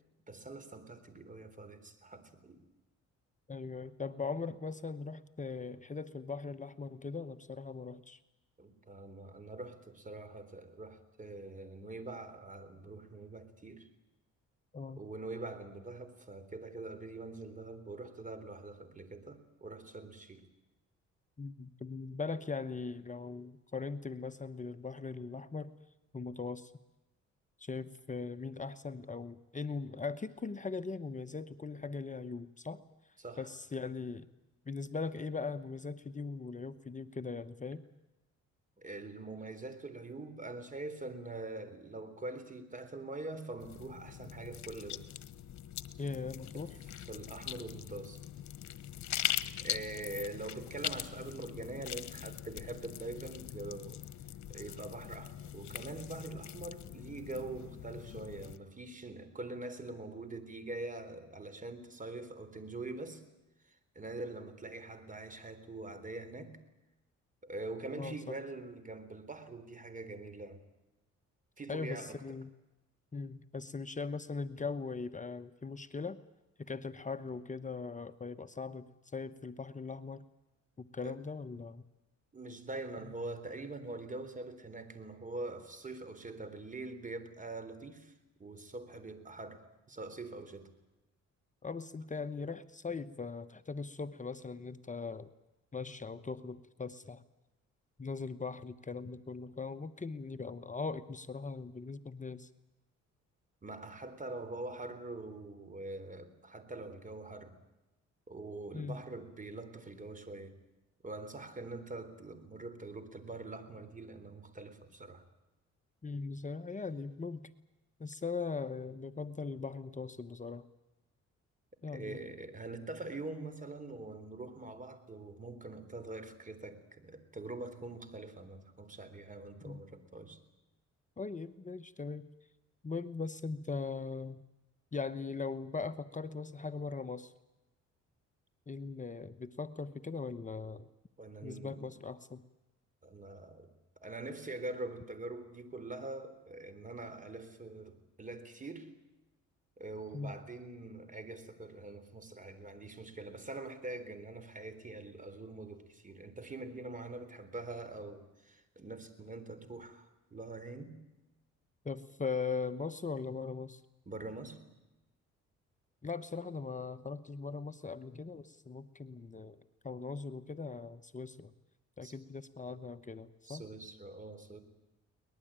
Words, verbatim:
بس انا استمتعت بيه قوي يا فاضي، استمتعت بيه. ايوه، طب عمرك مثلا رحت حتت في البحر الاحمر وكده؟ انا بصراحه ما رحتش. انا انا رحت بصراحه، رحت نويبع، بروح نويبع كتير. اه. ونويبع جنب دهب، فكده كده اوريدي بنزل دهب، ورحت دهب لوحدها قبل كده، ورحت شرم الشيخ. بالنسبه لك يعني لو قارنت مثلا بين البحر الاحمر والمتوسط، شايف مين احسن؟ او ايه الم... اكيد كل حاجه ليها مميزات وكل حاجه ليها عيوب، صح؟ صح. بس يعني بالنسبه لك ايه بقى المميزات في دي والعيوب في دي وكده، يعني فاهم؟ المميزات والعيوب، انا شايف ان لو الكواليتي بتاعت المية فمطروح احسن حاجة في كل ده، ايه مطروح. في الاحمر والمتوسط. إيه، لو بتتكلم عن الشعاب المرجانية، لو انت حد بيحب الدايفنج، آه، يبقى بحر أحمر. وكمان البحر الأحمر ليه جو مختلف شوية، مفيش كل الناس اللي موجودة دي جاية علشان تصيف أو تنجوي بس. نادر لما تلاقي حد عايش حياته عادية هناك. آه، وكمان اه في صح. جبال جنب البحر، ودي حاجة جميلة، في ايوه طبيعة بس أكتر. مم. بس مش شايف مثلا الجو يبقى في مشكلة حكاية الحر وكده، فيبقى صعب تصيف في البحر الأحمر والكلام ده ولا؟ مش دايما، هو تقريبا هو الجو ثابت هناك، ان هو في الصيف او شتاء بالليل بيبقى لطيف، والصبح بيبقى حر، سواء صيف او شتاء. اه بس انت يعني رايح تصيف، فتحتاج الصبح مثلا ان انت تمشي او تخرج تتفسح، نازل بحر، الكلام ده كله، فممكن يبقى عائق بصراحة بالنسبة للناس. ما حتى لو هو حر، وحتى لو الجو حر، والبحر مم. بيلطف الجو شوية. وأنصحك إن أنت تمر بتجربة البحر الأحمر دي، لأنها مختلفة بصراحة. مم. بصراحة يعني ممكن، بس أنا بفضل البحر المتوسط بصراحة يعني. إيه، هنتفق يوم مثلا ونروح مع بعض، وممكن وقتها تغير فكرتك، التجربة تكون مختلفة، ما تحكمش عليها وأنت ما جربتهاش. طيب ماشي تمام. المهم بس انت يعني لو بقى فكرت مثلا حاجة برا مصر، ايه اللي بتفكر في كده ولا وأنا بالنسبة لك مصر أحسن؟ أنا أنا نفسي أجرب التجارب دي كلها، إن أنا ألف بلاد كتير، مم. وبعدين اجي استقر هنا في مصر عادي، ما عنديش مشكله. بس انا محتاج ان انا في حياتي ال- ازور مدن كتير. انت في مدينه معينه بتحبها، او نفسك ان انت تروح لها عين؟ ده في مصر ولا برا مصر؟ بره مصر. لا بصراحة أنا ما خرجتش برا مصر قبل كده، بس ممكن كمناظر وكده سويسرا، أنت أكيد س- بتسمع عنها وكده صح؟ سويسرا، اه سويسرا.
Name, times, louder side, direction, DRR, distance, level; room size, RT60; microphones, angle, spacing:
voice 1, 0.3-2.6 8.6-13.9 14.9-20.5 33.2-33.5 38.8-45.1 46.5-46.7 46.9-48.2 49.6-54.0 54.5-63.2 63.6-66.6 67.4-70.6 71.6-72.2 81.0-81.2 82.3-88.1 88.4-90.7 103.6-107.5 108.3-110.6 111.0-115.2 121.9-130.4 141.2-141.9 143.0-143.7 144.0-148.9 149.8-161.0 164.1-164.6 172.0-172.2 173.5-174.6, right 2 dB, 25° right, 12 dB, 3.8 m, -44 dB
voice 2, 3.5-8.2 14.7-15.0 21.4-25.7 26.1-26.7 27.6-32.8 33.4-34.3 34.7-37.8 46.0-46.8 68.0-68.3 71.7-72.5 73.1-76.2 76.6-80.2 80.8-81.9 91.6-95.3 95.7-97.2 98.0-102.5 108.7-109.0 116.0-117.5 118.0-120.7 121.8-122.2 129.6-129.8 131.2-132.3 132.8-134.4 134.9-137.3 138.7-140.9 141.4-142.4 150.1-150.3 161.8-163.8 166.0-171.5 172.0-173.6, left 4 dB, 25° left, 11 dB, 1.0 m, -40 dB
sound 1, 43.6-58.6, left 12 dB, 70° left, 1.3 m, -42 dB
23.0 x 19.5 x 8.9 m, 1.0 s
cardioid pair, 90°, 30 cm